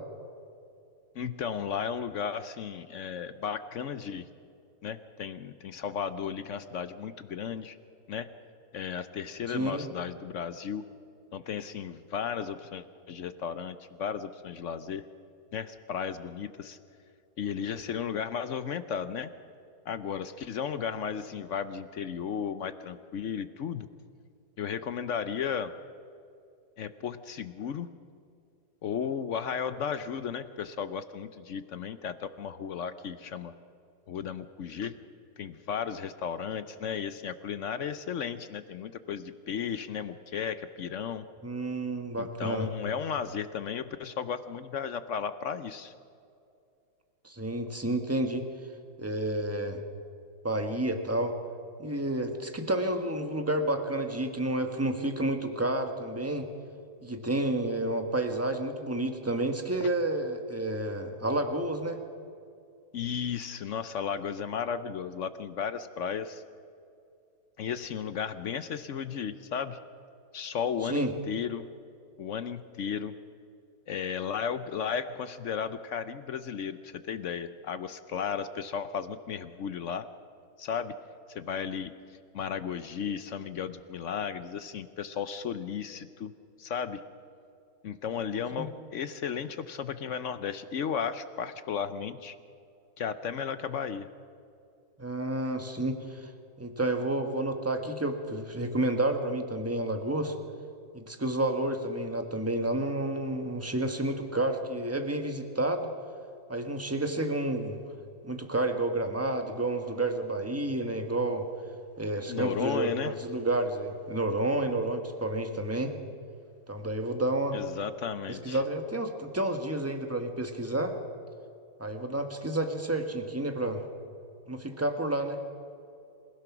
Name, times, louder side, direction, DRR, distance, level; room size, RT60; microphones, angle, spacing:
voice 1, 1.1-4.3 4.8-7.8 8.1-8.3 8.7-10.8 11.3-15.0 15.5-16.8 17.4-19.3 19.9-23.9 24.6-25.7 26.8-27.9 28.8-33.5 34.1-34.9 35.4-41.3 42.2-45.9 59.8-59.9 62.9-66.4 67.6-69.8 70.3-71.7 72.2-73.1 73.9-80.0 80.6-80.9 81.3-81.9 82.3-86.3 86.6-87.0 87.8-92.4 93.0-94.1 112.3-113.1 117.5-118.6, left 7 dB, 65° left, 12 dB, 0.7 m, -34 dB
voice 2, 9.5-9.8 41.4-42.7 47.2-48.4 49.0-49.8 50.4-51.3 51.8-56.5 57.0-62.0 70.9-71.1 88.6-88.7 95.0-96.3 96.6-100.4 100.9-105.9 106.5-107.8 108.2-111.5 112.0-115.9 116.7-117.6 118.3-120.9 121.8-123.9 124.5-125.4, right 1 dB, 10° right, 5 dB, 1.2 m, -30 dB
27.5 x 16.5 x 6.0 m, 2.5 s
omnidirectional pair, 2.0 m